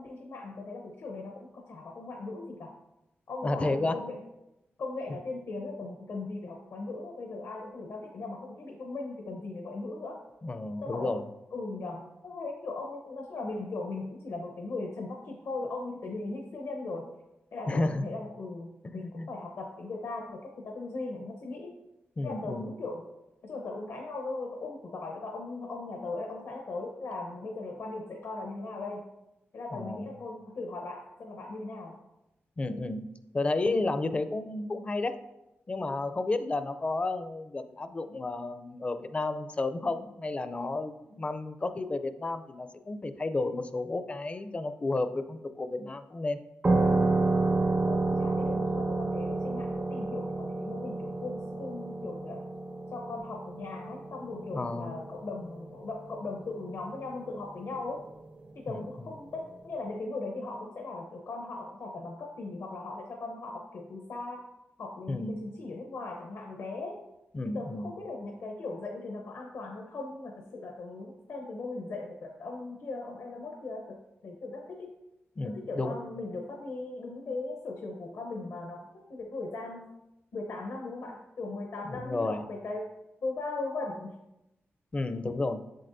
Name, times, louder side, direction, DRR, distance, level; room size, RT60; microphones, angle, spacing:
voice 1, 0.0-2.7 3.3-4.2 4.8-10.2 10.8-11.1 11.5-17.1 17.5-21.7 22.2-23.0 23.4-29.0 29.5-32.0 47.9-52.4 52.9-58.0 58.5-64.4 64.8-67.0 67.5-73.8 74.2-74.9 75.4-78.8 79.1-79.8 80.3-82.9 83.2-84.1, left 3 dB, 75° left, 1 dB, 0.9 m, -38 dB
voice 2, 3.4-4.0 10.4-11.3 17.7-18.1 18.9-19.3 22.2-22.7 29.7-30.1 32.6-35.2 35.7-46.4 54.5-54.9 58.7-58.8 65.1-65.4 67.3-67.9 75.4-76.0 81.9-82.4 84.9-85.6, left 2 dB, 25° left, 10 dB, 0.4 m, -32 dB
sound 1, 46.6-55.8, right 3 dB, 25° right, 0.5 m, -29 dB
7.6 x 7.1 x 2.6 m, 0.91 s
wide cardioid pair, 125°, 5 cm